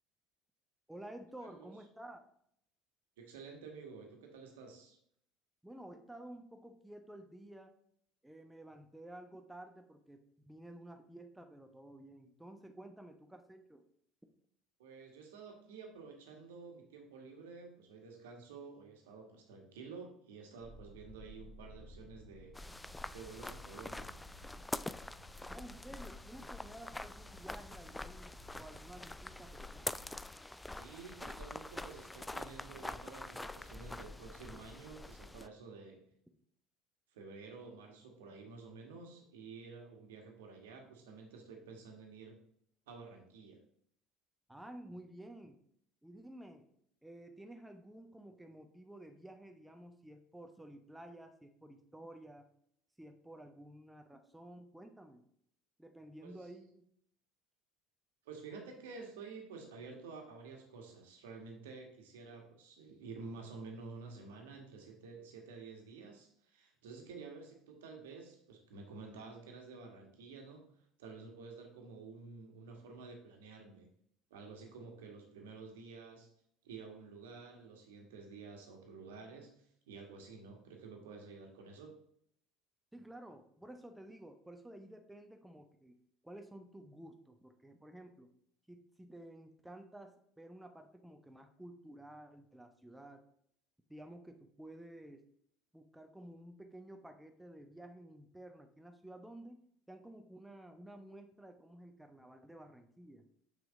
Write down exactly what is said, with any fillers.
Hola Héctor, ¿cómo Carlos, está? yo excelente amigo. ¿Y tú qué tal estás? Bueno, he estado un poco quieto el día, eh, me levanté algo tarde porque vine de una fiesta, pero todo bien. Entonces, cuéntame, ¿tú qué has hecho? Pues yo he estado aquí aprovechando mi tiempo libre, pues hoy descanso, hoy he estado pues tranquilo y he estado pues viendo ahí un par de opciones de, de vuelos a Colombia. Ah, ¿en serio? ¿Tienes planeado hacer algún viaje, algún, o alguna visita por allá? Sí, justamente estoy planeando viajar a las vacaciones del próximo año, quizá para eso de febrero o marzo, por ahí más o menos, ir a un viaje por allá. Justamente estoy pensando en ir a Barranquilla. Ah, muy bien. Y dime, eh, ¿tienes algún como que motivo de viaje, digamos, si es por sol y playa, si es por historia, si es por alguna razón? Cuéntame. Dependiendo Pues ahí. Pues fíjate que estoy pues abierto a, a varias cosas. Realmente quisiera pues ir más o menos una semana, entre siete, siete a diez días. Entonces quería ver si tú tal vez, pues que me comentabas que eras de Barranquilla, ¿no? Tal vez me puedes dar como un, una forma de planearme. Algo así como que los primeros días ir a un lugar, los siguientes días a otros lugares y algo así, ¿no? ¿Crees que me puedes ayudar con eso? Sí, claro, por eso te digo, por eso de ahí depende como que cuáles son tus gustos, porque por ejemplo, si, si te encantas ver una parte como que más cultural de la ciudad, digamos que tú puedes buscar como un pequeño paquete de viaje interno aquí en la ciudad donde te dan como que una, una muestra de cómo es el carnaval de Barranquilla.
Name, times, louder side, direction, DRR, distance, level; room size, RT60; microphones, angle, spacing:
voice 1, 0.9-2.2 5.6-7.7 8.2-13.8 25.4-29.9 44.5-45.6 46.0-46.7 47.0-52.5 53.0-55.2 55.8-56.8 82.9-86.0 86.2-88.3 88.7-93.2 93.9-95.2 95.7-99.6 99.9-103.2, right 1 dB, 5° right, 6 dB, 0.9 m, -52 dB
voice 2, 3.2-5.0 14.8-22.6 23.1-24.1 30.7-36.0 37.1-42.4 42.9-43.6 56.2-56.4 58.2-70.7 71.0-73.9 74.3-76.3 76.6-82.0, right 4 dB, 70° right, 3 dB, 1.5 m, -51 dB
sound 1, 20.6-30.2, equal, 25° left, 3.0 m, -56 dB
sound 2, 22.5-35.5, left 2 dB, 10° left, 0.3 m, -45 dB
6.8 x 6.2 x 3.7 m, 0.68 s
figure-of-eight pair, 65°, 0 cm